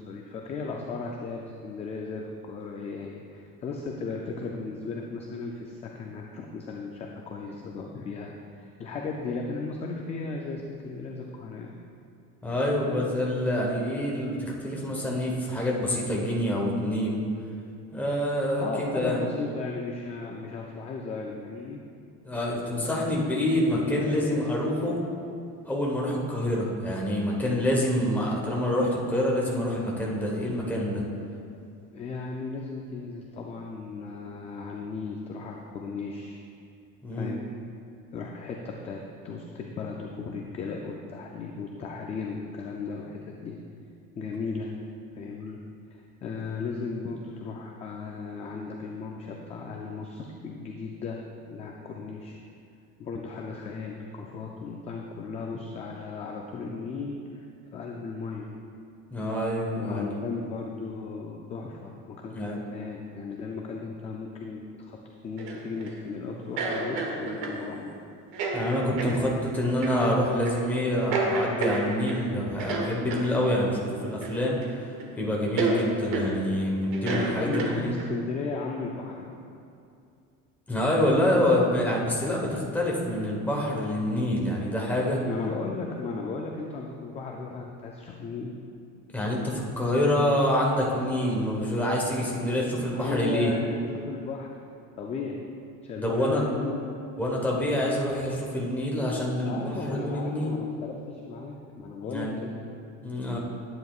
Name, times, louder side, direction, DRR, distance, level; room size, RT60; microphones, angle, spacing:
voice 1, 0.0-11.7 18.6-21.8 22.5-23.3 23.9-24.4 31.9-36.4 37.1-37.5 38.1-43.6 44.2-44.7 45.2-45.6 45.9-51.2 51.5-52.4 53.0-57.5 57.7-58.5 59.7-65.0 65.2-67.9 77.1-79.3 85.2-88.5 92.4-94.5 95.0-95.4 95.8-96.8 99.4-102.6, left 4 dB, 20° left, 0 dB, 0.3 m, -36 dB
voice 2, 12.4-17.2 17.9-19.3 22.2-25.0 25.6-31.0 37.0-37.3 59.1-60.1 62.3-62.6 68.5-74.6 75.1-77.9 80.7-85.2 89.1-93.5 96.0-96.4 97.2-100.5 102.1-102.4 103.0-103.4, left 1 dB, 5° left, -3 dB, 1.1 m, -26 dB
sound 1, 65.4-65.9 66.6-67.6 68.3-68.6 69.0-69.2 69.8-70.0 70.4-70.6 71.1-72.2 72.6-73.3 74.2-74.7 75.0-75.1 75.6-75.8 76.1-76.3 76.9-78.0, right 3 dB, 75° right, 1.3 m, -30 dB
11.0 x 9.3 x 2.4 m, 2.5 s
cardioid pair, 170°, 32 cm